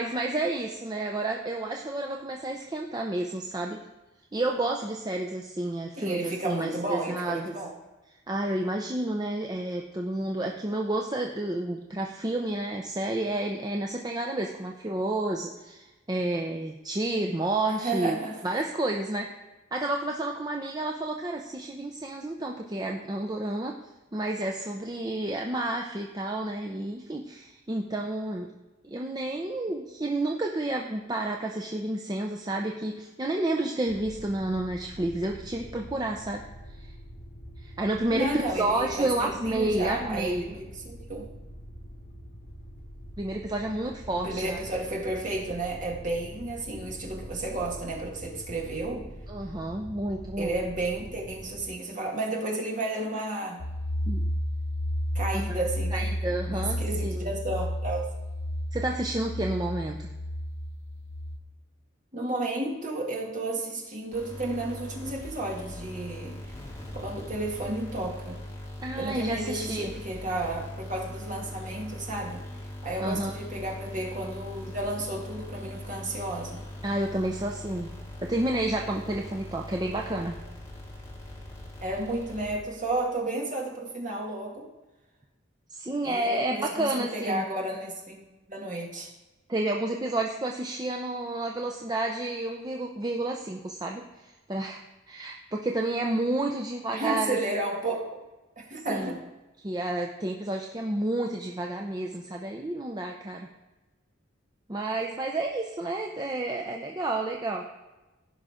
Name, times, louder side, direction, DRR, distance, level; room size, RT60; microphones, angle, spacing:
voice 1, 0.0-3.8 4.3-7.5 8.3-19.3 19.7-23.7 24.1-28.5 28.8-36.4 36.7-36.9 37.6-40.5 43.2-44.6 49.3-50.5 54.1-54.3 55.3-55.6 55.9-57.3 58.7-60.1 68.8-69.9 73.0-73.4 76.8-77.9 78.2-80.3 85.7-87.5 89.5-94.8 95.1-97.4 98.9-99.1 99.6-103.5 104.7-107.6, right 2 dB, 20° right, 1 dB, 0.6 m, -30 dB
voice 2, 6.0-7.7 17.8-18.4 38.1-41.3 44.2-49.1 50.4-53.6 55.1-56.1 56.5-58.1 62.1-66.5 67.0-68.4 69.0-72.4 72.8-76.6 81.8-84.7 86.0-89.1 96.9-98.1 98.6-99.2, right 2 dB, 40° right, -2 dB, 2.1 m, -32 dB
sound 1, 33.9-51.7, equal, 55° left, 2.5 m, -44 dB
sound 2, 53.6-61.4, equal, 85° left, 0.7 m, -32 dB
sound 3, 64.1-82.9, left 1 dB, 15° left, 2.3 m, -41 dB
16.0 x 5.5 x 3.6 m, 1.1 s
head